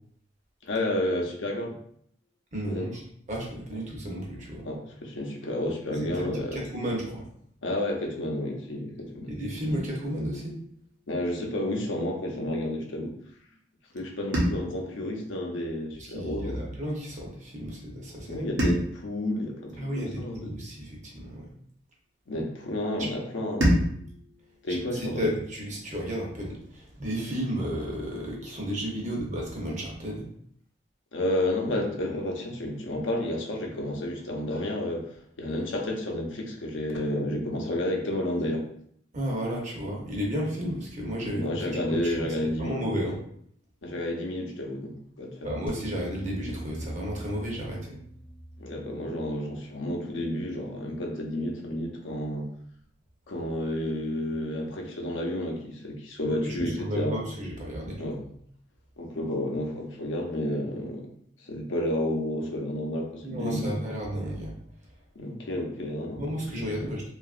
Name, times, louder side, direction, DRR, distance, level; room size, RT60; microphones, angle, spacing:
voice 1, 0.6-1.8 2.7-2.9 3.7-3.8 4.6-6.6 7.6-9.4 11.1-13.1 13.9-16.7 18.3-20.5 22.3-23.8 24.6-25.3 31.1-38.6 41.3-42.7 43.8-45.7 48.6-52.5 53.3-57.2 58.0-58.2 59.0-61.1 61.4-63.8 65.2-66.9, left 1 dB, 85° left, 0 dB, 0.6 m, -31 dB
voice 2, 2.5-3.0 3.3-4.7 6.0-6.1 6.5-7.3 9.3-10.5 16.0-18.4 19.8-21.5 24.7-30.2 39.1-42.3 42.6-43.2 45.4-48.0 56.2-58.1 63.2-64.6 66.2-67.1, equal, 40° right, -2 dB, 0.7 m, -33 dB
sound 1, 9.7-11.9 14.3-16.7 18.6-21.1 23.6-26.1, equal, 90° right, 0.9 m, -32 dB
sound 2, 45.7-50.9, right 1 dB, 5° left, 0.3 m, -43 dB
2.8 x 2.4 x 2.4 m, 0.66 s
head